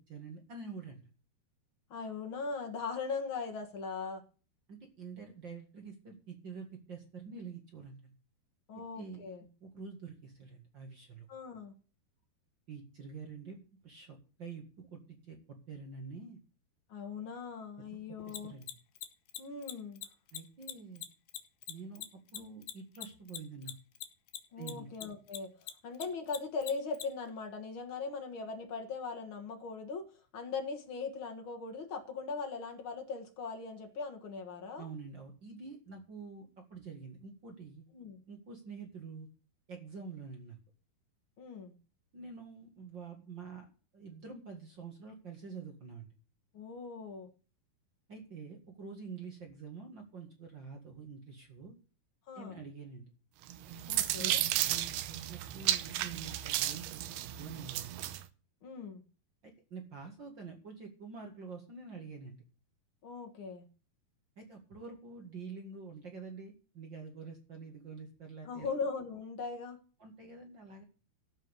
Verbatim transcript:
జనని అని నేను కూడా అంటాను. అవునా? దారుణంగా ఇది అసలా. అంటే ఇండైరెక్ట్ డైరెక్ట్‌గా ఇస్తే పిచ్చిగా తిట్టేస్తారని ఇలా ఇచ్చేవాడంటండి. తిట్టి ఓకే. ఒకరోజు దొరికేసాడండి ఆ విషయంలో. ఆ! టీచర్ గారండి షొక్క ఇప్పి కొట్టిచ్చే కొట్టారండి నన్ని. అవునా? పెద్ద అయ్యో! కొట్టేసారండి. హ్మ్. అయితే నేను అప్పుడు ఇంట్రెస్ట్ పోయిందండి నాకు. నేను ఓకే. ఓకే. అంటే మీకది తెలియజెప్పిందనమాట. నిజంగానే మనం ఎవరిని పడితే వాళ్ళని నమ్మకూడదు. అందరిని స్నేహితులు అనుకోకూడదు. తప్పకుండా వాళ్ళెలాంటి వాళ్ళో తెలుసుకోవాలి అని చెప్పి అనుకునేవారా? అవునండి. అవును. ఇది నాకు అప్పుడు జరిగింది. ఇంకోటి, హ్మ్. ఇంకో స్నేహితుడు ఎగ్జామ్‌లోనండి నాకు. హ్మ్. నేను వ మా ఇద్దరం పది సంవత్సరాలు కలిసే చదువుకున్నామండి. ఓహ్! అయితే ఒకరోజు ఇంగ్లీష్ ఎగ్జాము నాకు కొంచెం రాదు ఇంగ్లీషు. ఆ! నేను అడిగానండి. ఓకే. "ఏం నాకు ఇంగ్లీష్ ఎగ్జామ్ చెప్పు" అని అడిగాను. హ్మ్. అయితే నేను పాస్ అవుతాను. కొంచెం ఎక్కువ మార్కుల కోసం నేను అడిగానండి. ఓకే. అయితే అప్పటి వరకు డీలింగు ఉంటాయి కదండీ! నీకు అది కొనిస్తాను, ఇది కొనిస్తాను లేతే ఇలా అవునవును. ఉంటాయిగా. ఉంటాయి కదండీ! అలాగా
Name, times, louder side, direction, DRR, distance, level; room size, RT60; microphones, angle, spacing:
voice 1, 0.1-1.0 4.7-8.1 8.7-9.2 9.6-11.3 12.7-13.6 13.8-14.6 14.9-15.4 15.7-16.4 18.2-18.7 20.3-21.0 21.7-22.0 22.3-23.7 24.6-24.9 34.8-37.8 38.3-39.3 39.7-40.6 42.1-46.1 48.1-51.7 52.3-53.1 54.0-54.3 54.7-54.9 55.3-57.0 57.3-58.0 59.4-62.4 64.3-68.7 70.0-70.8, right 5 dB, 45° right, 3 dB, 1.6 m, -47 dB
voice 2, 1.9-4.2 8.7-9.4 11.3-11.7 16.9-18.6 19.4-20.0 24.5-34.9 37.9-38.2 41.4-41.7 46.5-47.3 52.3-52.6 53.9-54.4 58.6-59.0 63.0-63.7 68.4-69.8, left 4 dB, 70° left, 4 dB, 1.2 m, -40 dB
Mechanisms, 18.3-25.0 25.3-27.0, left 12 dB, 85° left, 3.2 m, -41 dB
sound 1, 53.5-58.2, right 13 dB, 80° right, 2.8 m, -33 dB
14.5 x 5.6 x 8.2 m, 0.37 s
omnidirectional pair, 4.8 m